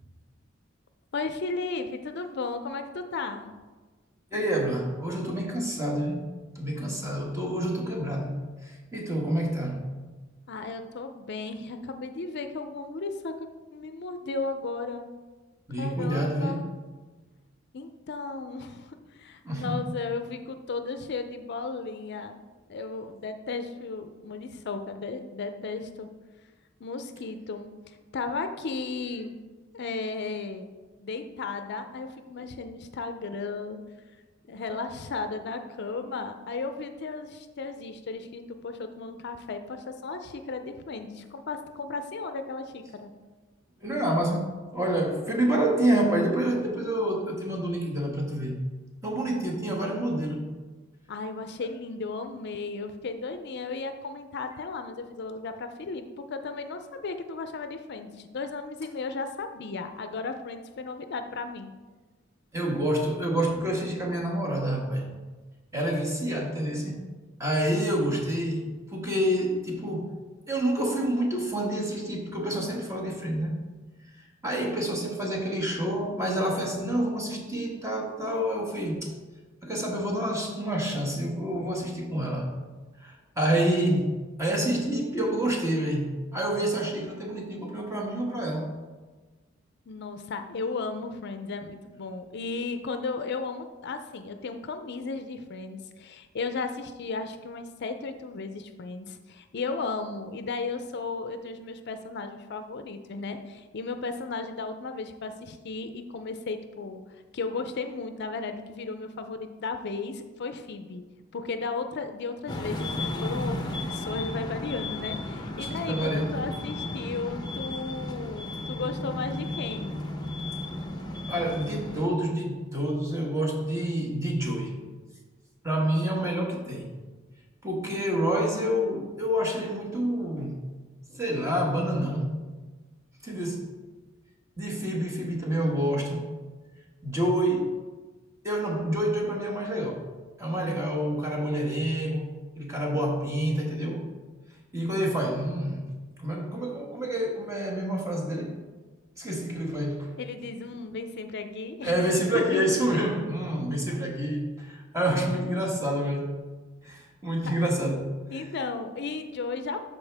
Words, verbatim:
Oi, Felipe, tudo bom? Como é que tu tá? E aí, Evelyn? Hoje eu tô bem cansado, viu? Tô bem cansado. Eu tô, hoje eu tô quebrado. E tu, como é que tá? Ah, eu tô bem. Acabei de ver que alguma muriçoca me mordeu agora. E cuidado, viu? Caramba! Então, nossa, eu fico toda cheia de bolinha. Eu detesto muriçoca, de- detesto mosquito. Tava aqui, é, deitada, aí eu fico mexendo no Instagram, relaxada na cama. Aí eu vi teus, teus stories que tu postou tomando café e postou só uma xícara de frente. Comprasse, comprasse onde aquela xícara? Na Amazon. Olha, foi bem baratinha, rapaz. Depois, depois eu, eu te mando o link dela pra tu ver. Tão bonitinha, tinha vários modelos. Ai, eu achei lindo, eu amei. Eu fiquei doidinha. Eu ia comentar até lá, mas eu fiz o lugar pra Felipe, porque eu também não sabia que tu gostava de Friends. Dois anos e meio eu já sabia. Agora Friends foi novidade pra mim. Eu gosto, eu gosto porque eu assisti com a minha namorada, rapaz. Ela é viciada, entendeu? Aí eu gostei, porque, tipo, eu nunca fui muito fã de assistir, porque o pessoal sempre fala de Friends, né? Aí o pessoal sempre fazia aquele show, mas ela fez assim, não, vamos assistir, tal, tal. Eu fui, eu quero saber, eu vou dar uma, uma chance, eu vou, vou assistir com ela. Aí, aí assisti e eu gostei, velho. Aí eu vi essa xícara até bonitinha, comprei uma pra mim e uma pra ela. Nossa, eu amo Friends, é muito bom. E quando eu, eu amo, assim, eu tenho camisas de Friends. Eu já assisti, acho que umas sete, oito vezes Friends. E eu amo. E daí eu sou, eu tenho os meus personagens favoritos, né? E meu personagem da última vez que eu assisti e comecei, tipo, que eu gostei muito, na verdade, que virou meu favorito da vez, foi Phoebe. Porque da outra, de outras vezes, como foram outras pessoas, vai variando, né? E Vai daí, quando tu variando. assistiu, tu, tu gostou mais de quem? Olha, de todos, de todos, eu gosto de, de Joey. Pra mim é o melhor que tem. Porque Royce eu, eu acho ele muito, sei lá, bananão. Entendeu? De Phoebe, Phoebe também eu gosto. Joey, eu não, Joey, Joey pra mim é o mais legal. É o mais legal, o cara mulherengo, aquele cara boa pinta, entendeu? E quando ele faz, hum, como é, como é, como é, que é- como é a mesma frase dele? Esqueci o que ele faz. Ele diz, hum, vem sempre aqui. É, vem sempre aqui, é isso mesmo. Hum, vem sempre aqui. Ah, eu acho muito engraçado, velho. Muito engraçado. Então, e Joey já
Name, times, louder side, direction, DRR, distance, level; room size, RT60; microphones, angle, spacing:
voice 1, 1.1-3.4 10.5-15.1 15.8-16.7 17.7-22.4 22.7-26.1 26.8-29.3 29.7-30.7 31.0-33.8 34.5-43.1 51.1-56.0 56.3-61.7 89.9-107.0 107.3-111.0 111.3-119.9 150.2-153.1 157.4-157.6 158.3-159.8, left 4 dB, 55° left, 8 dB, 0.5 m, -35 dB
voice 2, 4.3-6.3 6.5-9.8 15.7-16.6 19.4-19.8 43.8-48.6 49.0-50.5 62.5-65.1 65.7-67.0 67.4-70.1 70.5-73.6 74.4-79.1 79.6-82.5 83.0-84.1 84.4-88.7 115.6-116.4 121.3-124.7 125.6-126.9 127.6-130.6 131.1-132.4 133.2-133.6 134.6-136.3 137.0-137.7 138.4-140.0 140.4-144.1 144.7-145.9 146.2-148.5 149.2-150.1 151.8-156.4 156.8-158.2, right 1 dB, 15° right, -1 dB, 1.3 m, -28 dB
sound 1, 112.5-122.1, left 2 dB, 20° left, 0.8 m, -34 dB
12.5 x 4.3 x 3.4 m, 1.3 s
head